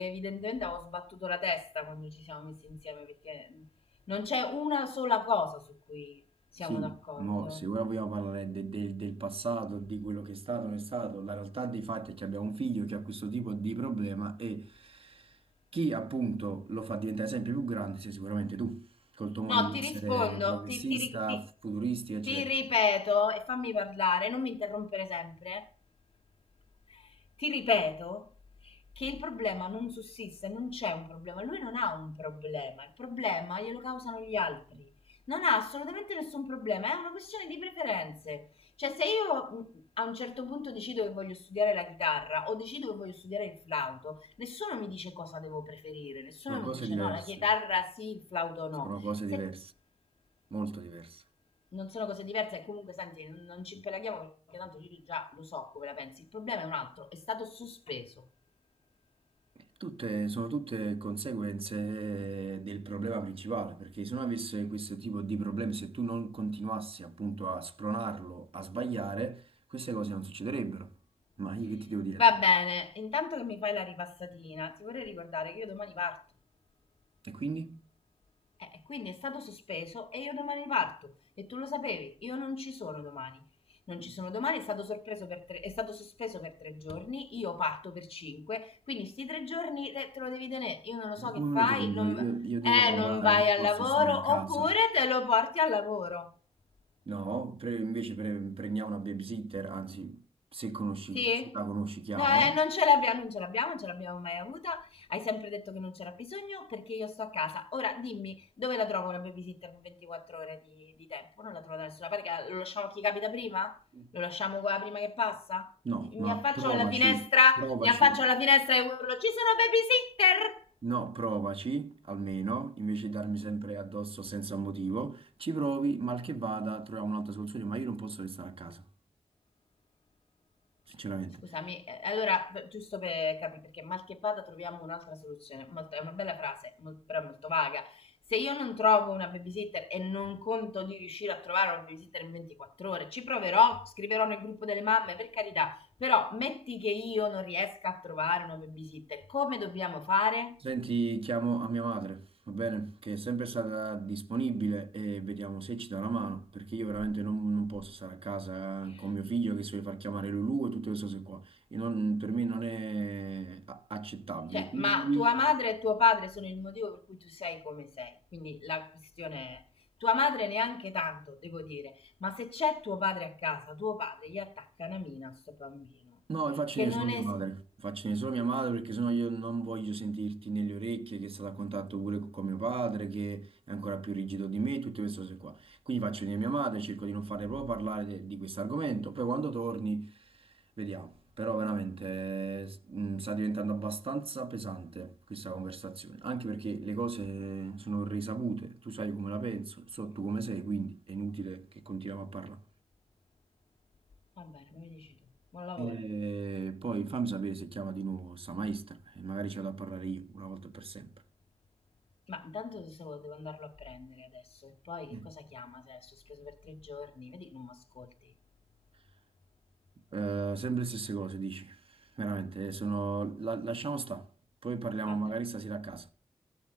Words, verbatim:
evidentemente avevo sbattuto la testa quando ci siamo messi insieme, perché non c'è una sola cosa su cui siamo Sì, no, d'accordo. se ora vogliamo parlare de- del del passato, di quello che è stato, non è stato, la realtà dei fatti è che abbiamo un figlio che ha questo tipo di problema e chi appunto lo fa diventare sempre più grande sei sicuramente tu, col tuo modo No, di ti essere rispondo, ti, ti ri- progressista, ti- futuristi, ti eccetera. ripeto e fammi parlare, non mi interrompere sempre. Ti ripeto che il problema non sussiste, non c'è un problema, lui non ha un problema, il problema glielo causano gli altri. Non ha assolutamente nessun problema, è una questione di preferenze. Cioè, se io mh, a un certo punto decido che voglio studiare la chitarra o decido che voglio studiare il flauto, nessuno mi dice cosa devo preferire, nessuno Sono mi cose dice no, la diverse, chitarra sì, il flauto no. sono cose Se diverse, molto diverse. non sono cose diverse e comunque senti, non non ci impelaghiamo perché tanto io già lo so come la pensi. Il problema è un altro, è stato sospeso. Tutte, sono tutte conseguenze del problema principale, perché se non avesse questo tipo di problemi, se tu non continuassi appunto a spronarlo a sbagliare, queste cose non succederebbero. Ma io che ti devo dire? Va bene, intanto che mi fai la ripassatina, ti vorrei ricordare che io domani parto. E quindi? Eh, e quindi è stato sospeso e io domani parto. E tu lo sapevi, io non ci sono domani. Non ci sono domani, è stato, sorpreso per tre- è stato sospeso per tre giorni, io parto per cinque, quindi sti tre giorni te, te lo devi tenere. Io non lo so che Come me lo fai, tengo? non, va- Io, io devo eh, non lavorare, vai non al posso stare lavoro a casa. oppure te lo porti al lavoro. No, pre- invece pre- prendiamo una babysitter, anzi, se conosci, se la Sì? conosci, No, eh, chiama. non ce l'abbiamo, non ce l'abbiamo, non ce l'abbiamo mai avuta. Hai sempre detto che non c'era bisogno perché io sto a casa. Ora dimmi dove la trovo una babysitter con ventiquattro ore di, di tempo? Non la trovo da nessuna parte. Lo lasciamo a chi capita prima? Lo lasciamo qua prima che passa? No, Mi ma affaccio alla provaci, finestra, mi affaccio provaci. alla finestra e urlo: ci sono babysitter! No, provaci almeno, invece di darmi sempre addosso senza motivo, ci provi, mal che vada, troviamo un'altra soluzione, ma io non posso restare a casa, sinceramente. Scusami, eh, allora, per- giusto per capire, perché mal che vada troviamo un'altra soluzione. Molto- è una bella frase, mol- però è molto vaga. Se io non trovo una babysitter e non conto di riuscire a trovare una babysitter in ventiquattro ore, ci proverò, scriverò nel gruppo delle mamme, per carità, però metti che io non riesca a trovare una babysitter, come dobbiamo fare? Senti, chiamo a mia madre, va bene? Che è sempre stata disponibile e vediamo se ci dà una mano, perché io veramente non, non posso stare a casa con mio figlio che si deve far chiamare Lulu e tutte queste cose qua. E non- per me non è a- accettabile. Cioè, ma tua Quindi madre e tuo padre sono il motivo per cui tu sei come sei. Quindi la questione è, tua madre neanche tanto, devo dire, ma se c'è tuo padre a casa, tuo padre gli attacca una mina a sto bambino, no, faccio che venire solo non mia è... madre. Faccio venire solo mia madre perché sennò io non voglio sentirti nelle orecchie che è stato a contatto pure con con mio padre, che è ancora più rigido di me, tutte queste cose qua. Quindi faccio venire mia madre, cerco di non farle proprio parlare de- di questo argomento. Poi quando torni, vediamo. Però veramente eh, mh, sta diventando abbastanza pesante questa conversazione, anche perché le cose sono risapute. Tu sai come la penso, so tu come sei, quindi è inutile che continuiamo a parlare. Va bene, come dici tu. Buon lavoro. E poi fammi sapere se chiama di nuovo sta maestra e magari ci vado a parlare io una volta e per sempre. Ma intanto se devo andarlo a prendere adesso e poi che cosa chiama se è sospeso per tre giorni? Vedi che non mi ascolti. Eh, sempre le stesse cose, dici. Veramente, sono... la- lasciamo sta. Poi parliamo Va magari bene. stasera a casa.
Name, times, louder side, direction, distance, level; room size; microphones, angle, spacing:
voice 1, 0.0-3.7 4.1-5.6 5.9-6.2 6.5-7.6 19.5-21.4 22.3-25.7 26.9-27.0 27.4-28.3 28.6-34.9 35.3-38.4 38.8-48.9 49.3-49.4 51.7-58.1 72.1-76.2 78.6-81.1 81.4-83.4 83.9-92.2 92.6-96.3 101.1-101.6 102.2-113.8 114.1-115.7 116.1-120.6 131.5-150.6 164.5-169.6 170.0-171.9 172.2-176.2 176.8-177.3 204.4-205.1 205.5-206.0 212.3-218.1 225.0-225.2, left 5 dB, 70° left, 1.6 m, -32 dB
voice 2, 6.6-15.4 15.7-18.9 19.1-22.5 46.5-47.4 48.8-49.7 50.5-51.2 59.8-70.9 71.4-72.2 77.2-77.8 84.0-84.2 91.2-93.7 94.0-94.7 97.1-100.2 100.5-101.3 101.5-102.5 114.0-114.1 115.8-117.3 117.6-118.0 120.8-128.8 130.9-131.6 150.6-165.3 176.3-202.6 205.8-211.1 215.1-215.3 220.1-224.3 224.6-226.1, right 4 dB, 65° right, 1.4 m, -35 dB
15.0 x 7.0 x 7.9 m
cardioid pair, 45°, 10 cm